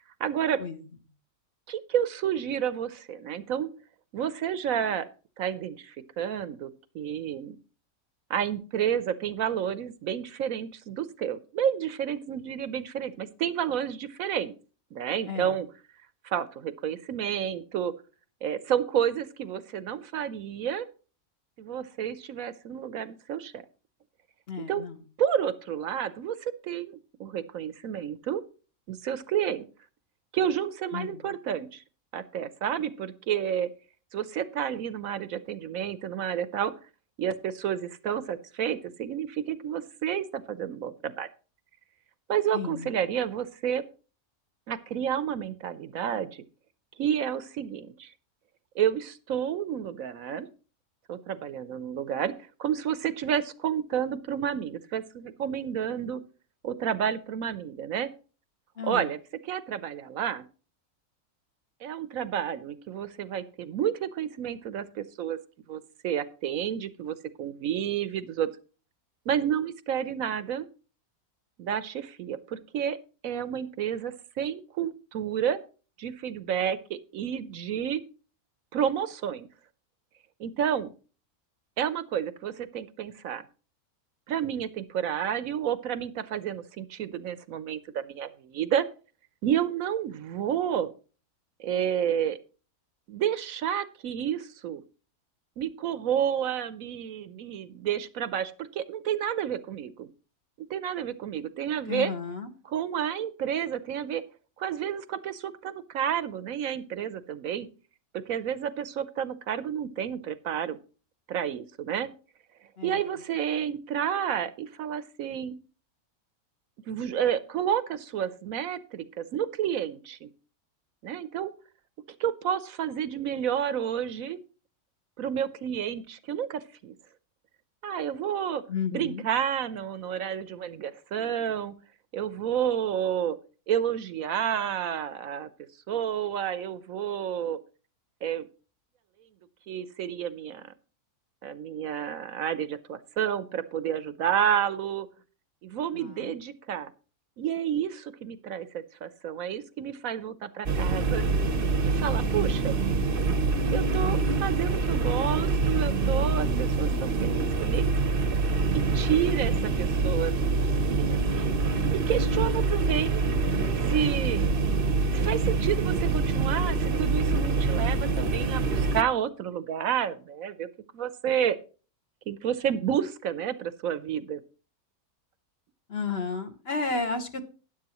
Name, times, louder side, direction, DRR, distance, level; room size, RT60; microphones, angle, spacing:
voice 1, 0.2-0.6 1.7-3.7 4.1-5.1 5.4-6.7 6.9-7.6 8.3-14.5 14.9-15.7 16.2-17.9 18.4-20.9 21.6-23.6 24.6-24.8 25.2-28.4 28.9-29.7 30.3-31.8 32.1-33.7 34.1-36.7 37.2-41.3 42.3-43.8 44.7-46.4 47.0-48.1 48.7-50.5 51.1-52.3 52.6-56.2 56.6-58.1 58.8-59.2 59.4-60.4 61.8-65.4 65.7-68.5 69.3-70.7 71.6-73.0 73.2-75.6 76.0-78.0 78.7-79.5 80.4-80.9 81.8-83.4 84.3-88.9 89.4-90.9 91.6-92.4 93.1-94.8 95.6-100.1 100.6-102.1 102.6-104.2 104.6-107.7 108.1-110.8 111.3-112.1 112.8-115.5 116.9-120.3 121.0-121.5 122.2-124.4 125.2-126.9 127.8-128.6 128.9-131.7 132.1-133.4 133.7-135.5 135.9-137.6 138.2-138.5 139.7-140.7 141.4-145.1 145.6-146.9 147.4-151.2 151.8-152.8 153.7-157.9 158.7-160.6 160.9-161.5 161.9-163.2 163.8-164.5 165.1-170.7 170.9-171.6 172.3-174.4, right 9 dB, 70° right, 15 dB, 1.1 m, -30 dB
voice 2, 24.5-25.0 30.9-31.3 42.5-42.9 58.8-59.1 101.9-102.5 112.8-113.0 128.7-129.2 145.9-146.3 175.9-177.4, left 4 dB, 45° left, 7 dB, 1.4 m, -32 dB
sound 1, 150.7-169.0, right 4 dB, 45° right, 0.9 m, -25 dB
12.5 x 10.0 x 2.9 m, 0.36 s
omnidirectional pair, 1.6 m